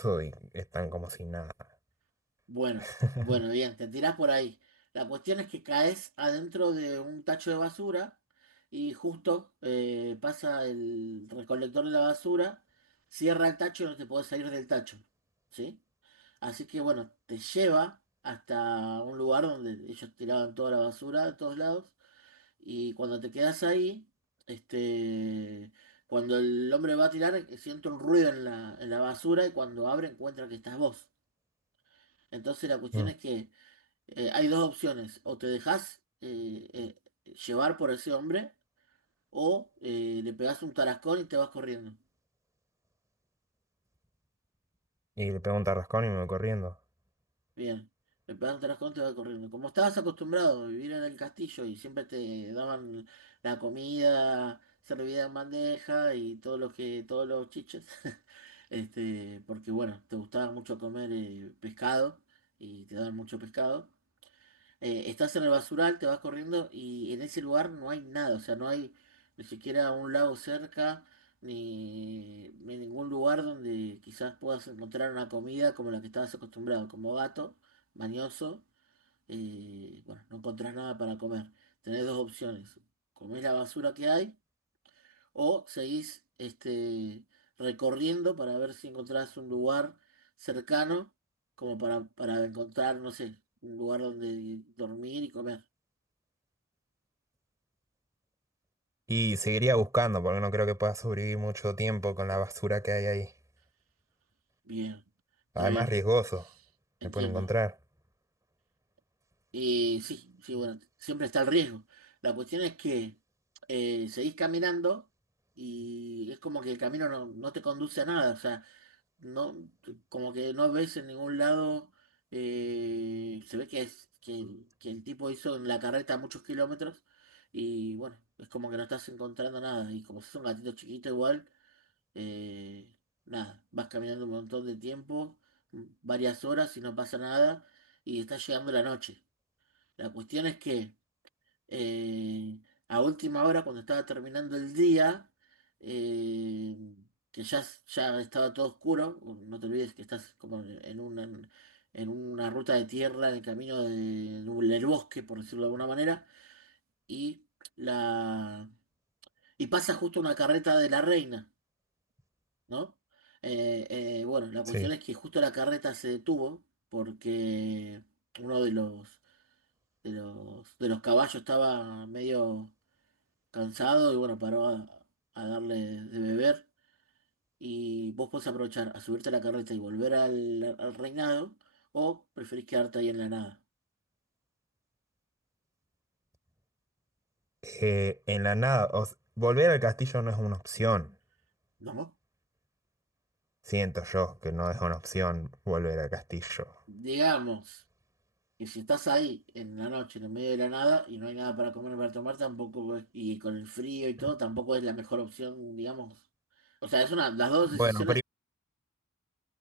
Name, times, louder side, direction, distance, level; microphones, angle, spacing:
voice 1, 0.0-1.5 2.8-3.4 32.9-33.1 45.2-46.7 99.1-103.3 105.5-106.5 107.0-107.7 164.7-164.9 187.6-189.1 189.4-191.1 193.7-196.7 207.8-208.2, right 1 dB, 15° right, 5.0 m, -29 dB
voice 2, 2.5-2.9 3.2-4.5 4.9-8.1 8.7-12.6 13.1-15.0 15.5-15.8 16.4-18.0 18.2-21.9 22.7-24.0 24.5-25.7 26.1-31.0 32.3-33.5 34.1-35.9 36.2-36.9 37.3-38.5 39.3-42.0 47.6-47.9 48.3-54.6 54.9-62.2 62.6-63.9 64.8-68.9 69.4-71.0 71.4-77.5 78.0-78.6 79.3-81.5 81.9-82.7 83.2-84.3 85.3-87.2 87.6-90.0 90.4-91.1 91.6-93.4 93.6-95.6 104.7-105.0 105.6-105.9 107.0-107.5 109.5-111.8 112.2-113.1 113.7-115.0 115.6-118.7 119.2-121.9 122.3-123.9 124.2-127.0 127.5-131.4 132.2-132.9 133.3-135.3 135.7-137.6 138.1-139.1 140.0-140.9 141.7-142.6 142.9-145.2 145.8-147.0 147.3-151.7 151.9-156.6 157.1-157.4 157.8-158.7 159.6-161.4 162.7-162.9 163.4-166.6 166.9-168.0 168.3-169.1 170.0-172.7 173.5-175.0 175.4-176.6 177.6-181.5 181.9-183.6 191.8-192.1 196.9-197.8 198.6-206.1 206.8-208.2, right 3 dB, 85° right, 2.7 m, -31 dB
head